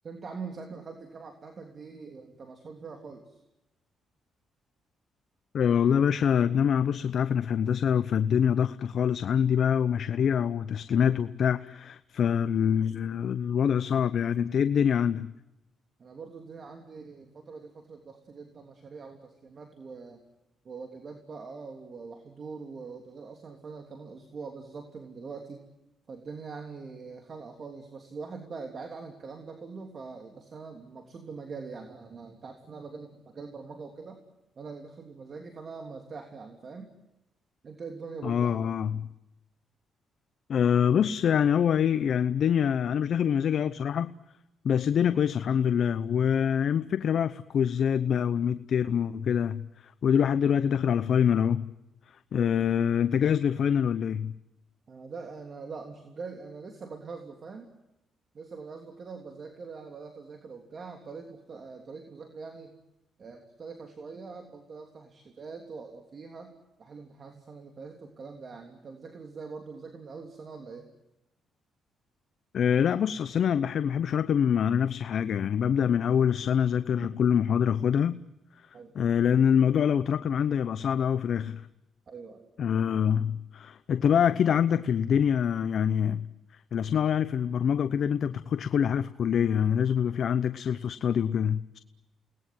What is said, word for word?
انت عامل من ساعة ما دخلت الجامعة بتاعتك دي انت مسحول فيها خالص. آه، والله يا باشا الجامعة، بص انت عارف انا في هندسة، فالدنيا ضغط خالص عندي بقى، ومشاريع وتسليمات وبتاع، فالوضع صعب يعني. انت ايه الدنيا عندك؟ انا برضو الدنيا عندي الفترة دي فترة ضغط جدا، مشاريع وتسليمات و... وواجبات بقى و- وحضور و- وده غير اصلا الفاينل كمان اسبوع بالظبط من دلوقتي. فالدنيا يعني خانقة خالص، بس الواحد بقى بعيد عن الكلام ده كله. ف... بس انا مبسوط بمجالي يعني. انا انت عارف ان انا مجال مجال برمجة وكده، وانا اللي داخل بمزاجي، فانا مرتاح يعني فاهم. انت إيه الدنيا اه برضو عندك؟ اه آه، بص يعني هو ايه يعني الدنيا، انا مش داخل بمزاجي قوي بصراحة، بس الدنيا كويسة الحمد لله. والفكرة بقى في الكويزات بقى والميد تيرم وكده، والواحد دلوقتي داخل على فاينل اهو. آه، انت جاهز للفاينل ولا ايه؟ انا ده انا لا مش جاي، انا لسه بجهز له فاهم. لسه بجهز له كده وبذاكر يعني، بدأت أذاكر وبتاع طريقة مخت... آه، طريقة مذاكرة يعني. آه، مختلفة شوية، بفضل أفتح الشتات وأقرأ فيها، بحل امتحانات السنة اللي فاتت والكلام ده. يعني أنت بتذاكر إزاي؟ برضه بتذاكر من أول السنة ولا إيه؟ أه لا، بص اصل انا بحب ما بحبش اراكم على نفسي حاجه، يعني ببدا من اول السنه اذاكر كل محاضره اخدها. أيوه أه لان الموضوع لو اتراكم عندي يبقى صعب قوي في الاخر. أيوه. أه انت بقى اكيد عندك الدنيا يعني، اللي اسمعه يعني في البرمجه وكده ان انت ما بتاخدش كل حاجه في الكليه، يعني لازم يبقى في عندك سيلف ستادي وكده.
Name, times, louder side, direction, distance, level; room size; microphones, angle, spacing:
voice 1, 0.0-3.4 16.0-20.2 20.6-25.6 26.1-34.2 34.6-36.9 37.6-38.7 52.3-52.5 54.9-57.7 58.3-62.7 63.2-66.5 66.8-70.9 78.7-78.9 82.1-82.5, right 4 dB, 45° right, 3.2 m, -43 dB
voice 2, 5.5-15.3 38.2-39.1 40.5-44.1 44.6-51.7 52.3-54.3 72.5-78.2 78.9-81.6 82.6-86.3 86.7-91.8, left 8 dB, 60° left, 0.8 m, -25 dB
29.5 x 20.0 x 7.7 m
cardioid pair, 90°, 0 cm